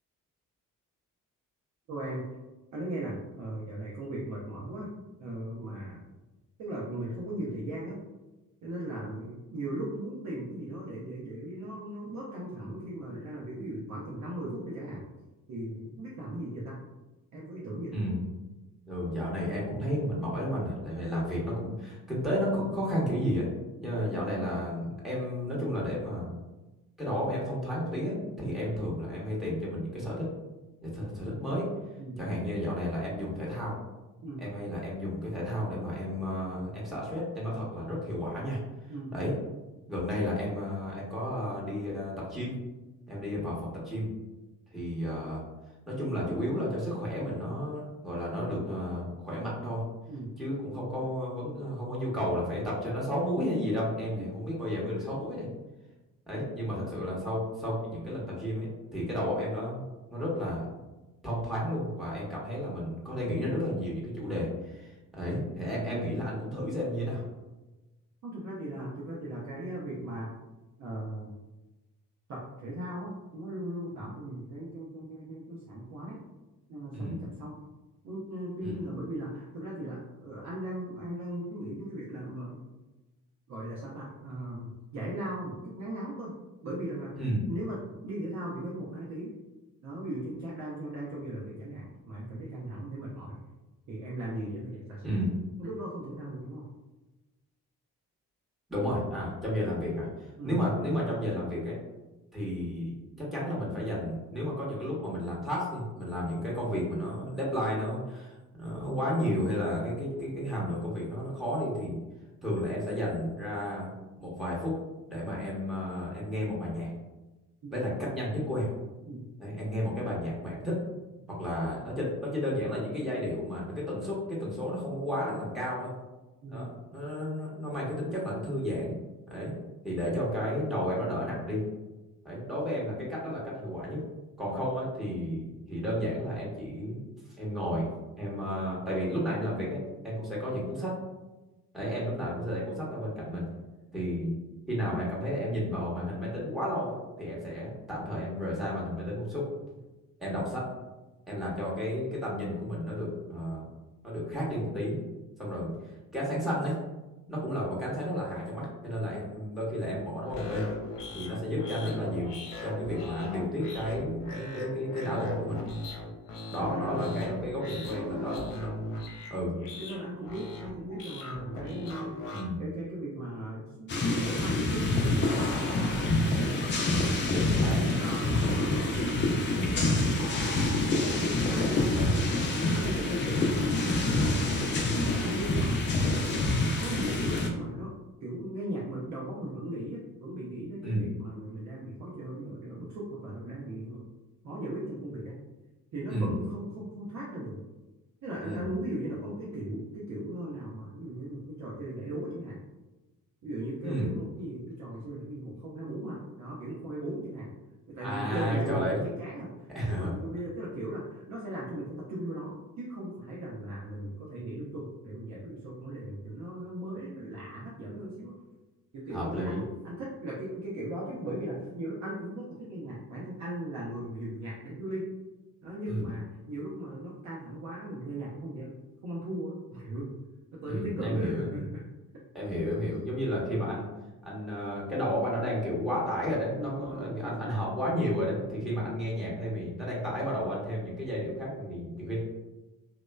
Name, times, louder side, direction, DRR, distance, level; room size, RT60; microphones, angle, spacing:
voice 1, 1.9-2.3 2.7-4.9 5.2-6.0 6.6-8.0 8.6-15.0 15.5-16.8 17.3-18.0 32.0-32.2 34.2-34.4 38.9-39.1 50.1-50.3 68.2-70.3 70.8-71.3 72.3-76.2 76.7-77.6 78.0-82.6 83.5-86.3 86.6-87.8 88.0-89.3 89.8-93.4 93.9-95.2 95.6-96.6 100.4-100.6 117.6-117.8 119.0-119.2 126.4-126.8 166.6-167.4 169.8-172.1 172.6-176.7 177.0-180.7 181.0-181.9 182.3-184.6 185.2-185.9 186.3-186.5 186.8-187.9 188.2-194.1 194.4-195.3 195.9-197.6 198.2-202.6 203.4-207.5 207.9-218.3 218.9-225.0 225.6-228.7 229.0-230.2 230.5-231.8 236.6-237.6 238.7-238.9, right 1 dB, 40° right, -5 dB, 0.6 m, -38 dB
voice 2, 17.9-18.2 18.9-23.5 23.8-26.3 27.0-30.3 30.8-31.7 32.2-33.8 34.4-38.6 39.1-39.3 39.9-42.5 43.1-44.1 44.7-45.4 45.9-49.8 50.4-55.5 56.3-58.7 58.9-59.8 60.1-60.7 61.2-67.2 76.9-77.2 78.6-78.7 87.2-87.5 95.0-95.3 98.7-101.7 102.3-102.9 103.2-112.0 112.4-113.9 114.2-114.7 115.1-116.9 117.7-118.7 119.4-120.8 121.3-125.9 126.5-129.0 129.3-129.5 129.8-131.6 132.2-134.0 134.4-137.0 137.4-137.9 138.2-140.9 141.7-143.4 143.9-144.4 144.7-149.5 150.2-150.7 151.3-153.6 154.0-155.0 155.4-155.8 156.1-156.7 157.3-160.7 161.1-162.4 162.6-165.6 166.5-168.8 169.3-169.6 172.3-172.6 177.3-177.8 181.5-182.1 190.8-191.0 196.1-196.3 198.4-198.7 203.8-204.1 208.0-209.0 209.7-210.1 219.1-219.6 225.9-226.1 230.6-231.6 232.3-233.9 234.2-242.2, equal, ahead, -6 dB, 1.1 m, -32 dB
sound 1, 160.3-172.4, left 2 dB, 65° left, 0.6 m, -39 dB
sound 2, 173.9-187.5, left 2 dB, 25° left, 0.4 m, -27 dB
2.9 x 2.1 x 2.2 m, 1.1 s
figure-of-eight pair, 45°, 46 cm